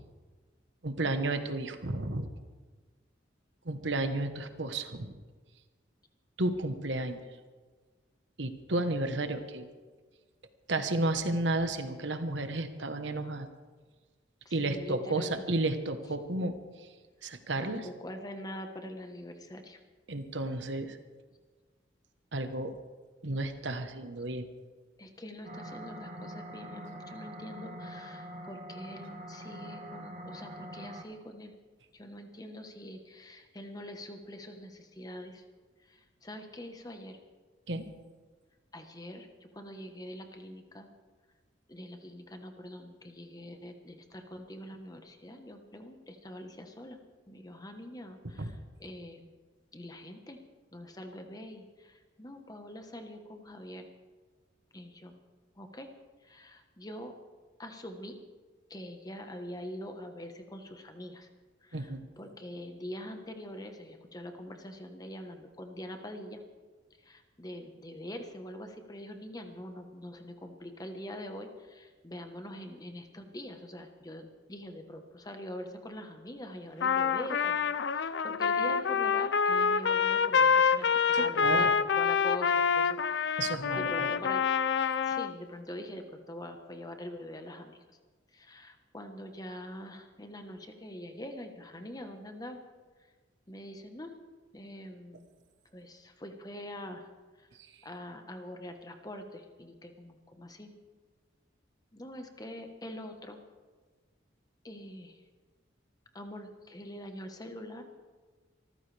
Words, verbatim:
Cumpleaños de tu hijo. Cumpleaños de tu esposa. Tu cumpleaños. Y tu aniversario, que casi no hacen nada, sino que las mujeres estaban enojadas. Y les tocó, y les tocó como sacarlas. No guardan nada para el aniversario. Entonces, algo no estás haciendo bien. Es que él no está haciendo las cosas bien, mi amor. Yo no entiendo por qué él sigue con, o sea, por qué ella sigue con él. Yo no entiendo si él no le suple sus necesidades. ¿Sabes qué hizo ayer? ¿Qué? Ayer, yo cuando llegué de la clínica, de la clínica no, perdón, que llegué de, de estar contigo en la universidad, yo pregunté, estaba Alicia sola. Y yo, ah, niña, eh, ¿y la gente? ¿Dónde está el bebé? Y, no, Paola salió con Javier. Y yo, ok. Yo asumí que ella había ido a verse con sus amigas, uh-huh. porque días anteriores había escuchado la conversación de ella hablando con Diana Padilla, De, de verse o algo así, pero dijo, niña, no, no, no se me complica el día de hoy, veámonos en, en estos días. O sea, yo dije, de pronto salió a verse con las amigas y ahora el bebé, porque el día del funeral ella me iba a toda la cosa, eso es malo. Sí, de pronto dije, de pronto va, va a llevar el bebé a las amigas. Cuando ya en la noche que ella llega, y ajá, niña, ¿dónde andaba? Me dice, no, eh, pues fui, fue a A, a gorrear transporte. Y que como, como así, no, es que el otro eh, amor, que le dañó el celular.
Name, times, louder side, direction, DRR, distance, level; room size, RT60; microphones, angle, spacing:
voice 1, 0.8-2.3 3.6-5.2 6.4-7.2 8.4-9.6 10.7-13.5 14.5-16.9 17.2-17.9 20.1-21.0 22.3-22.7 23.2-24.4 37.7-37.9 48.4-48.5 61.7-62.0 81.1-81.7 83.4-84.2, right 2 dB, 70° right, 8 dB, 1.2 m, -32 dB
voice 2, 14.4-15.5 17.2-17.3 17.6-19.8 25.0-31.5 31.9-35.4 35.8-37.2 38.7-40.9 41.7-47.0 47.3-49.3 49.7-50.4 50.7-53.8 54.7-55.2 55.6-55.9 56.2-57.1 57.6-58.2 58.7-61.3 61.6-66.4 67.0-83.4 83.7-84.4 85.0-87.8 88.3-92.6 93.5-94.1 94.5-95.3 95.7-97.1 97.4-97.5 97.8-100.7 101.9-103.4 104.6-105.2 106.1-108.0, left 1 dB, 20° left, 5 dB, 1.3 m, -44 dB
sound 1, 25.4-31.0, right 1 dB, 40° right, 1.3 m, -44 dB
Trumpet, 76.8-85.3, left 6 dB, 65° left, 0.5 m, -27 dB
24.5 x 14.5 x 3.4 m, 1.4 s
head